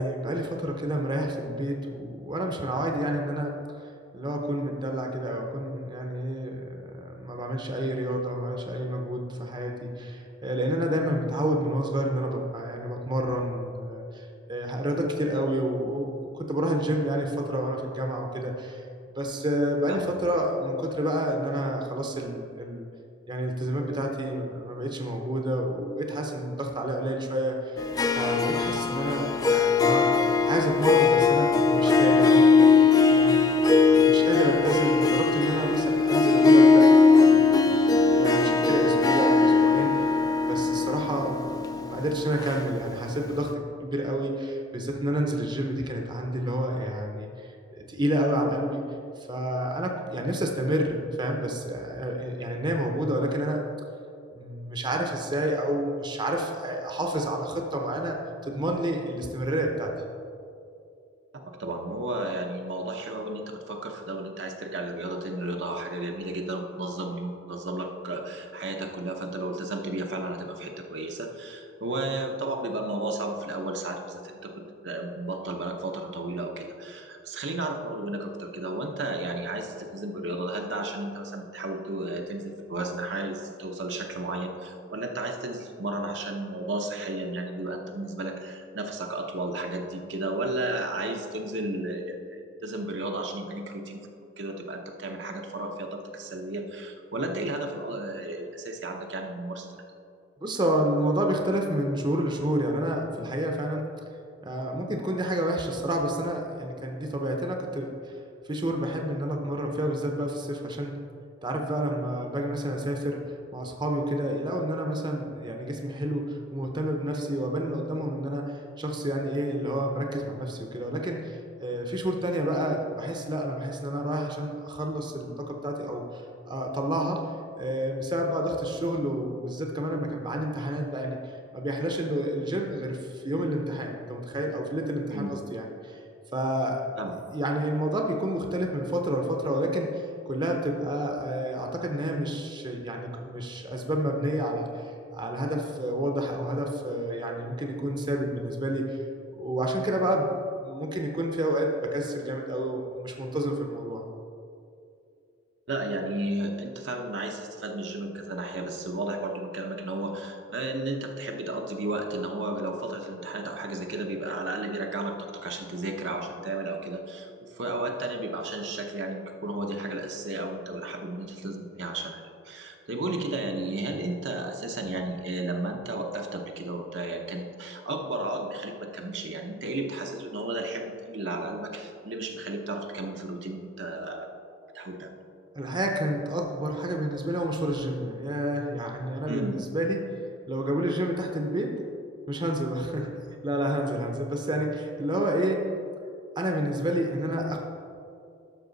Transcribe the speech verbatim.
بقى لي فترة كده مريّح في البيت، و- وأنا مش من عوايدي يعني إن أنا اللي هو أكون متدلّع كده أو أكون يعني إيه، ما باعملش أي رياضة، ما باعملش أي مجهود في حياتي، آآ لإن أنا دايمًا متعوّد من وأنا صغير إن أنا بابقى يعني باتمرّن آآ ح رياضات كتير أوي، و وكنت باروح الgym يعني في فترة وأنا في الجامعة وكده. بس بقى لي فترة من كتر بقى إن أنا خلاص ال ال يعني الالتزامات بتاعتي ما بقِتش موجودة، وبقيت حاسس إن الضغط عليّا قليل شوية، فبقيت حاسس إن أنا يعني اللي هو عايز أتمرّن بس أنا مش قادر، يعني مش قادر ألتزم، وجرّبت إن أنا مثلًا أنزل أقول أبدأ يعني مشيت كده أسبوع أو أسبوعين، بس الصراحة ما قدرتش إن أنا أكمّل، يعني حسّيت بضغط كبير أوي، بالذات إن أنا أنزل الgym دي كانت عندي اللي هو يعني تقيلة أوي على قلبي، فأنا ك يعني نِفْسي أستمر فاهم، بس آآ يعني إن هي موجودة ولكن أنا مش عارف إزاي أو مش عارف أ أحافظ على خطة معيّنة تضمن لي الاستمرارية بتاعتي. فاهمك طبعًا، وهو يعني موضوع حلو أوي إن أنت بتفكّر في ده، وإن أنت عايز ترجع للرياضة تاني. الرياضة حاجة جميلة جدًا، وبتنظّم يومك وبتنظّم لك حياتك كلّها، فأنت لو التزمت بيها فعلًا هتبقى في حتّة كويسة. وطبعًا بيبقى الموضوع صعب في الأول ساعات، بالذات إن أنت كنت مبطّل بقى لك فترة طويلة أو كده. بس خلّيني أعرف برضه منّك أكتر كده، هو أنت يعني عايز تلتزم بالرياضة ده، هل ده عشان أنت مثلًا بتحاول تو تنزل في الوزن، عايز توصل لشكل معيّن، والّا أنت عايز تنزل تتمرّن عشان الموضوع صحيًا يعني بيبقى أنت بالنسبة لك نَفَسك أطول، الحاجات دي كده، والّا عايز تنزل ال تلتزم بالرياضة عشان يبقى ليك روتين في اليوم كده، وتبقى أنت بتعمل حاجة تفرّغ فيها طاقتك السلبية، والّا أنت إيه الهدف الأ الأساسي عندك يعني من ممارسة الرياضة؟ بُص، هو الموضوع بيختلف من شهور لشهور، يعني أنا في الحقيقة فعلًا آآ ممكن تكون دي حاجة وحشة الصراحة، بس أنا يعني كانت دي طبيعتي، أنا كنت في شهور باحب إن أنا أتمرّن فيها بالذات بقى في الصيف عشان أنت عارف بقى لمّا باجي مثلًا أسافر مع أصحابي وكده، يلاقوا إن أنا مثلًا يعني جسمي حلو ومهتم بنَفْسي وأبان قدّامهم إن أنا شخص يعني إيه، اللي هو مركّز مع نَفْسي وكده، ولكن آآ في شهور تانية بقى باحس لأ، أنا باحس إن أنا رايح عشان أخلّص الطاقة بتاعتي أو أطلّعها آآ بسبب بقى ضغط الشغل وبالذات كمان لمّا كان بيبقى عندي امتحانات بقى يعني ما بيحلاش إنه الgym غير في يوم الامتحان، أنت متخيّل؟ أو في ليلة الامتحان إمم، قصدي يعني. ف فاهمك. يعني الموضوع بيكون مختلف من فترة لفترة، ولكن كلّها بتبقى آآ أعتقد إن هي مش يعني ك مش أسباب مبنية على على هدف واضح أو هدف يعني ممكن يكون ثابت بالنسبة لي، وعشان كده بقى ممكن يكون في أوقات باكسّل جامد أوي ومش منتظم في الموضوع. لأ، يعني أنت فعلًا عايز تستفاد من الgym بكذا ناحية، بس الواضح برضه من كلامك إن هو آآ، إن أنت بتحب تقضّي بيه وقت، إن هو لو فترة الامتحانات أو حاجة زي كده بيبقى على الأقل بيرجّع لك طاقتك عشان تذاكر أو عشان تعمل أو كده، وفي أوقات تانية بيبقى عشان الشكل يعني ممكن يكون هو دي الحاجة الأساسية أو أنت حابب إن أنت تلتزم بيها عشانها يعني. طيب قُل لي كده يعني هل أنت أساسًا يعني آآ، لمّا أنت وقّفت قبل كده ورُحت يعني كانت أكبر عائق بيخلّيك ما تكمّلش إيه؟ يعني أنت إيه اللي بتحسّسه إن هو ده الحمل التقيل اللي على قلبك اللي مش مخلّيك تعرف تكمّل في الroutine اللي أنت بتحاول تعمله؟ الحقيقة كانت أكبر حاجة بالنسبة لي هو مشوار الgym ياه! يعني أنا إمم. بالنسبة لي لو جابوا لي الgym تحت البيت مش هانزل لا، لا هانزل، هانزل، بس يعني اللي هو إيه، أنا بالنسبة لي إن أنا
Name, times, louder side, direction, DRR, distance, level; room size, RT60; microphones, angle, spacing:
voice 1, 0.0-3.5 4.1-22.9 23.3-27.9 28.1-32.8 33.1-33.6 33.9-41.5 41.9-48.8 49.2-53.6 54.3-59.9 100.4-103.9 104.4-108.2 108.5-111.0 111.4-127.2 127.6-136.0 136.3-136.8 137.3-149.0 149.3-150.3 150.6-154.0 185.6-190.1 190.5-191.7 192.3-193.1 193.4-195.6 196.4-197.6, right 1 dB, 25° right, 2 dB, 0.7 m, -29 dB
Harp, 27.8-43.1, left 4 dB, 20° left, 0.3 m, -20 dB
voice 2, 61.4-99.7 135.1-135.3 137.0-137.1 155.7-167.3 167.5-184.3 184.7-185.1 189.3-189.6, right 2 dB, 70° right, 3 dB, 0.9 m, -33 dB
12.0 x 6.1 x 4.0 m, 2.5 s
head